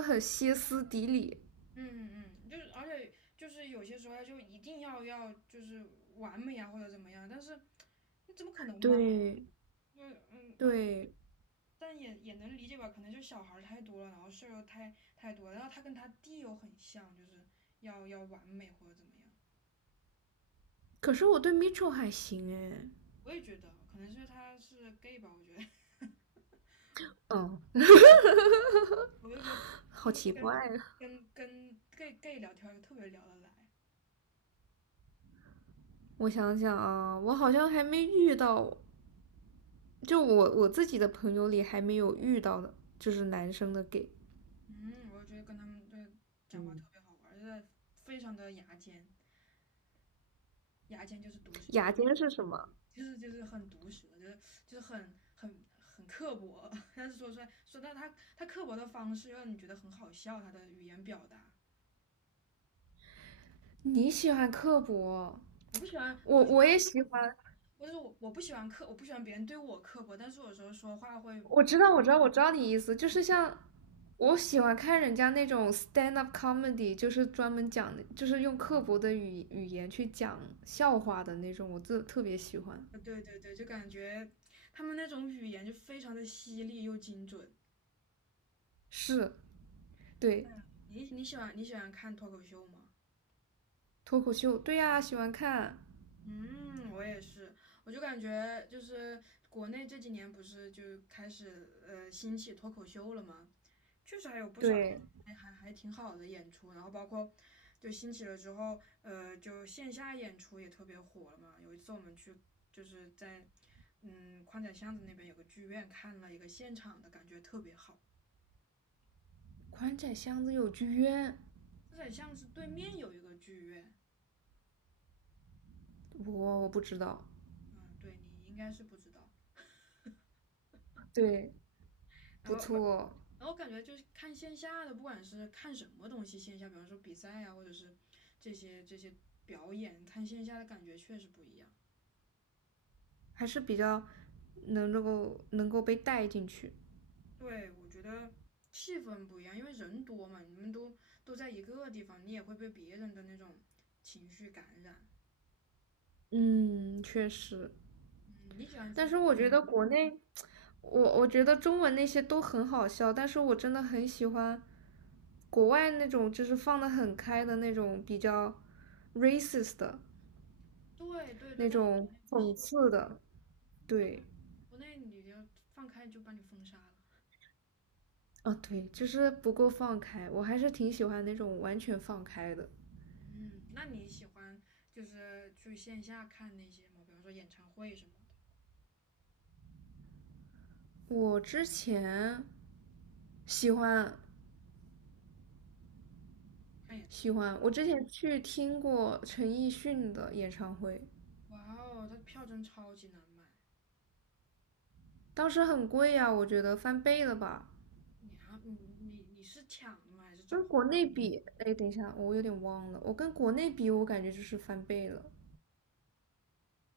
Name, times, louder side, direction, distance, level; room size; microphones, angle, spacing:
voice 1, 0.0-1.4 8.8-9.3 10.6-11.1 21.0-22.9 27.0-29.1 29.4-29.6 30.0-30.8 36.2-38.8 40.0-42.7 43.0-44.1 46.5-46.8 51.7-52.7 63.2-63.3 63.8-65.4 66.3-67.3 71.5-73.6 74.2-82.9 88.9-89.3 90.2-90.5 94.1-95.8 104.6-105.0 119.7-121.4 126.1-127.2 127.5-127.6 131.2-131.5 132.7-133.1 143.4-144.1 144.6-146.7 156.3-157.7 159.0-160.2 160.8-164.6 165.5-168.6 169.1-170.0 171.6-173.2 173.9-174.2 178.4-182.7 191.1-192.5 193.5-194.2 197.2-201.1 205.4-207.6 210.5-215.2, right 8 dB, 70° right, 0.3 m, -29 dB
voice 2, 1.8-7.9 8.4-9.1 9.9-10.8 11.8-17.5 17.8-19.3 23.2-27.1 29.2-30.6 31.0-33.7 44.7-46.2 46.5-47.7 48.0-49.5 50.9-51.7 52.9-61.5 65.7-66.5 67.8-71.6 82.9-87.6 90.0-90.1 90.4-92.9 96.2-112.4 112.7-118.0 121.9-124.0 127.7-130.2 130.7-130.8 132.1-132.8 133.4-139.2 139.5-141.7 147.4-148.4 148.7-153.6 154.0-155.1 158.3-159.1 171.0-171.8 172.1-172.5 174.2-174.3 174.5-177.2 183.1-188.2 196.8-197.1 201.5-203.5 208.2-210.6, equal, 5° right, 1.3 m, -49 dB
3.4 x 2.2 x 2.9 m
head